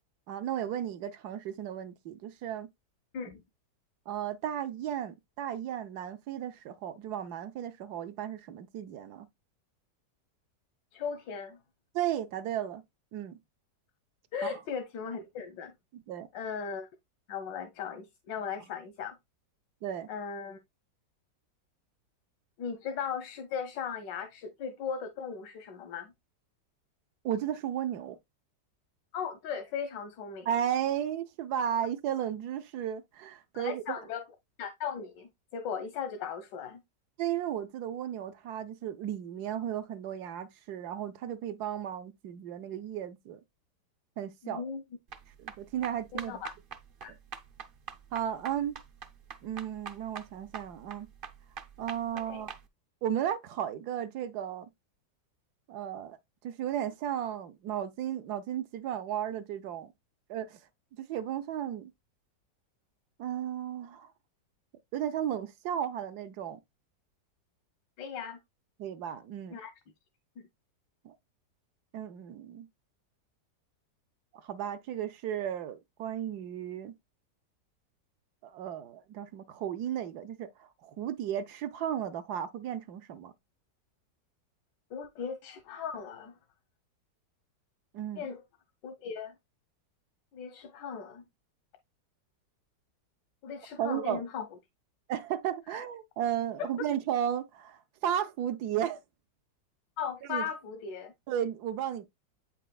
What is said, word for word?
啊，那我也问你一个常识性的问题，就是，嗯，呃，大雁大雁南飞的时候，就往南飞的时候，一般是什么季节呢？秋天，对，答对了。嗯，好，这个题目很简单。对嗯，让我来找一，让我来想一想。对，嗯，你知道世界上牙齿最多的动物是什么吗？我记得是蜗牛。哦，对，非常聪明。哎，是吧？一些冷知识，本来对想着难到你，结果一下就答不出来。对，因为我记得蜗牛它就是里面会有很多牙齿，然后它就可以帮忙咀嚼那个叶子，很小，嗯，就听起来还真的很。知道吧？好，嗯嗯，让我想想啊，呃，OK，我们来考一个这个，呃，就是有点像脑筋脑筋急转弯儿的这种，呃，就是也不能算，啊、有点像冷笑话的那种，可以呀。可以吧？嗯你来。嗯嗯嗯，好吧，这个是关于呃叫什么口音的一个，就是蝴蝶吃胖了的话会变成什么？蝴蝶吃胖了，嗯。变蝴蝶，蝴蝶吃胖了，蝴蝶吃胖了变成很冷，胖蝴蝶。嗯，会变成发蝴蝶。哦，发蝴蝶。对，我不知道你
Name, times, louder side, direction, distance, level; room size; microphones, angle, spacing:
voice 1, 0.3-2.7 4.1-9.3 11.9-12.8 13.1-13.4 14.4-14.6 15.9-16.3 19.8-20.1 27.2-28.2 30.5-33.8 37.2-43.4 44.2-44.6 45.4-46.4 48.1-48.8 49.4-51.1 51.8-52.5 53.0-54.7 55.7-56.2 56.4-59.9 60.3-60.6 61.0-61.9 63.2-64.1 64.9-66.6 68.8-69.6 71.0-71.1 71.9-72.7 74.4-76.9 78.4-83.3 87.9-88.3 93.8-94.2 95.1-99.0 100.3-100.4 101.3-102.1, right 10 dB, 70° right, 1.1 m, -34 dB
voice 2, 10.9-11.6 14.3-15.7 16.3-16.9 17.3-19.2 20.1-20.6 22.6-26.1 29.1-30.5 33.5-34.2 34.6-36.8 44.4-44.8 46.1-46.5 47.0-47.2 52.1-52.4 68.0-68.4 69.5-69.7 70.4-70.5 84.9-86.3 88.2-88.4 88.8-89.3 90.3-91.2 93.4-94.5 100.0-101.1, left 7 dB, 85° left, 1.4 m, -37 dB
sound 1, 45.1-52.6, right 6 dB, 55° right, 0.6 m, -44 dB
8.2 x 5.5 x 2.2 m
omnidirectional pair, 1.9 m